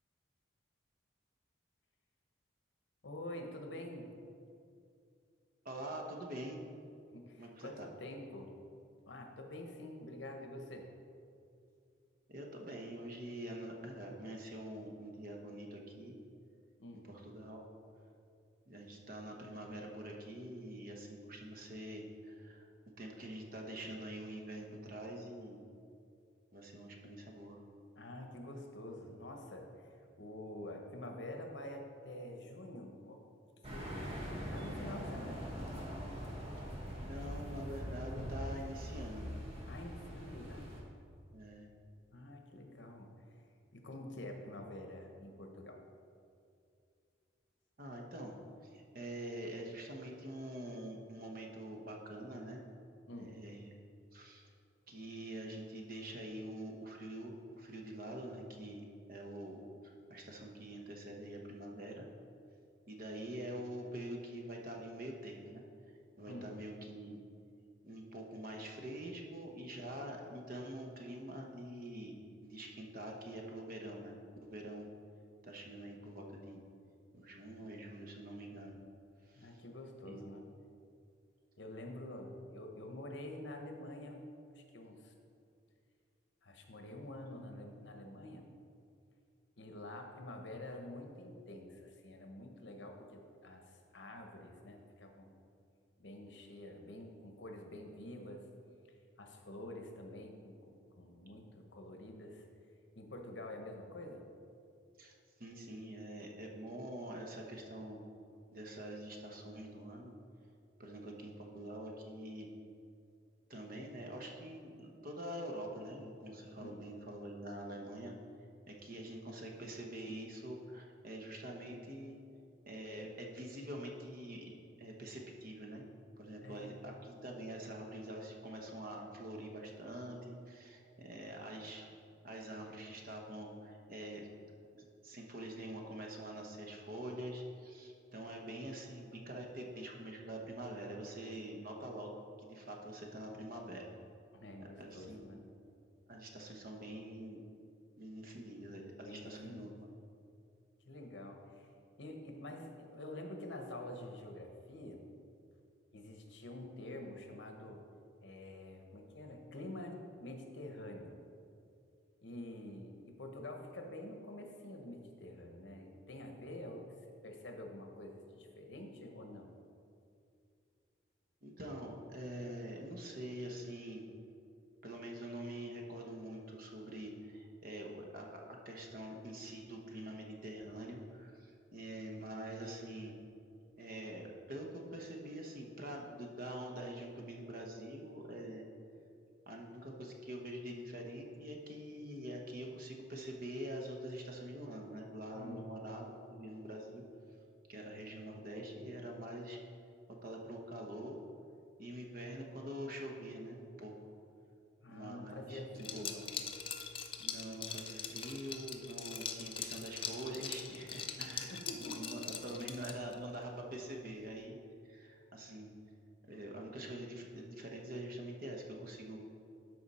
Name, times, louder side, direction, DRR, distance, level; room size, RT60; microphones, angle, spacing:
voice 1, 3.0-4.1 7.1-8.6 9.1-10.9 16.8-17.1 28.0-33.2 33.6-34.2 34.5-35.5 39.7-40.7 42.1-43.1 43.7-45.8 53.1-53.4 66.2-66.5 79.4-80.5 81.6-84.3 84.5-85.1 86.4-88.4 89.6-95.4 96.0-98.5 99.2-102.4 102.9-104.2 116.6-116.8 126.4-126.8 144.3-145.4 149.0-149.7 150.8-151.7 152.0-155.0 155.9-157.8 158.2-161.2 162.2-169.5 195.3-195.7 204.8-206.4 211.5-212.2, left 1 dB, 75° left, 4 dB, 1.0 m, -48 dB
voice 2, 5.6-6.6 7.4-7.9 12.3-16.2 17.1-17.6 18.7-22.7 23.0-25.6 26.5-27.6 37.0-39.4 41.3-41.7 47.8-52.6 53.2-53.7 54.1-54.5 54.9-59.7 60.1-62.1 62.9-65.6 66.2-67.2 67.8-74.9 75.4-76.6 77.1-78.8 79.2-79.6 80.0-80.2 105.0-105.1 105.4-108.0 108.5-110.1 110.8-112.5 113.5-118.1 118.7-122.2 122.7-125.8 126.2-131.8 132.2-134.3 134.8-143.9 144.8-145.3 146.1-147.4 148.0-149.9 171.4-174.0 174.8-183.2 183.8-188.7 189.5-197.0 197.7-199.6 200.2-201.2 201.8-204.1 204.9-206.1 207.2-214.6 214.8-215.7 216.3-219.2, right 1 dB, 50° right, 1 dB, 1.1 m, -45 dB
sound 1, 33.6-40.8, equal, 35° right, 1.4 m, -43 dB
Liquid, 205.8-213.2, left 7 dB, 30° left, 0.4 m, -42 dB
12.5 x 4.7 x 4.2 m, 2.4 s
head